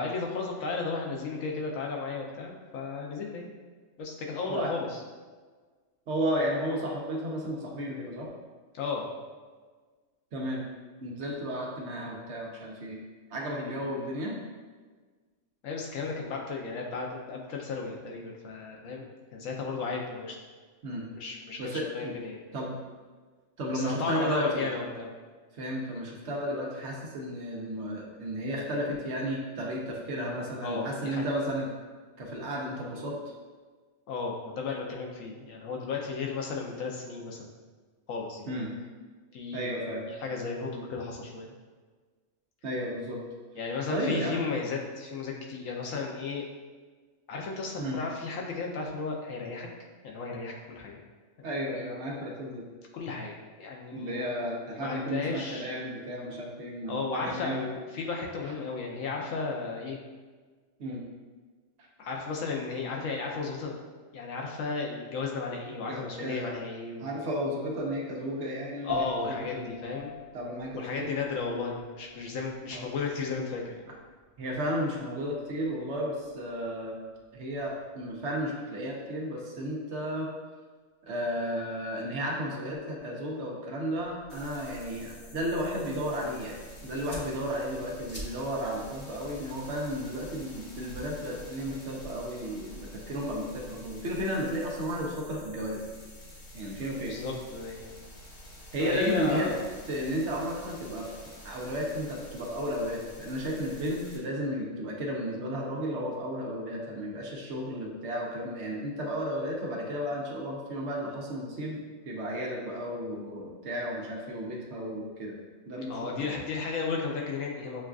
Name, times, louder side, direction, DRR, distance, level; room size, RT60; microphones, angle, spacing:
voice 1, 0.0-3.5 4.0-5.0 8.7-9.1 13.6-13.7 15.6-20.4 21.1-22.4 23.7-25.1 30.6-31.3 34.1-37.5 38.1-38.5 39.3-41.5 43.6-46.5 47.3-49.7 50.0-51.0 51.4-51.5 52.5-52.6 52.9-54.3 54.8-55.7 56.9-60.0 62.0-63.7 64.1-67.1 68.8-70.2 70.7-73.9 96.9-98.1 98.8-99.6 115.9-117.8, left 4 dB, 90° left, -1 dB, 1.1 m, -34 dB
voice 2, 6.1-8.3 10.3-10.6 11.0-13.0 13.3-14.4 20.8-21.1 21.6-22.1 22.5-22.8 23.6-24.7 25.5-31.7 32.2-33.2 38.5-38.7 39.5-40.0 42.6-43.2 43.9-44.5 47.8-48.0 51.4-52.6 53.9-57.7 60.8-61.0 65.9-66.6 67.0-69.7 70.3-71.1 72.7-72.8 74.4-76.9 77.3-80.3 81.0-86.5 86.8-95.8 96.5-97.2 98.7-99.5 99.9-101.1 101.4-115.3 115.7-116.4, equal, 65° right, -2 dB, 1.0 m, -33 dB
sound 1, 68.9-78.5, left 3 dB, 40° right, 1.0 m, -42 dB
sound 2, 83.9-94.2, equal, 15° left, 0.9 m, -50 dB
sound 3, 84.3-104.2, equal, 50° left, 0.8 m, -49 dB
6.9 x 2.4 x 2.3 m, 1.4 s
omnidirectional pair, 1.3 m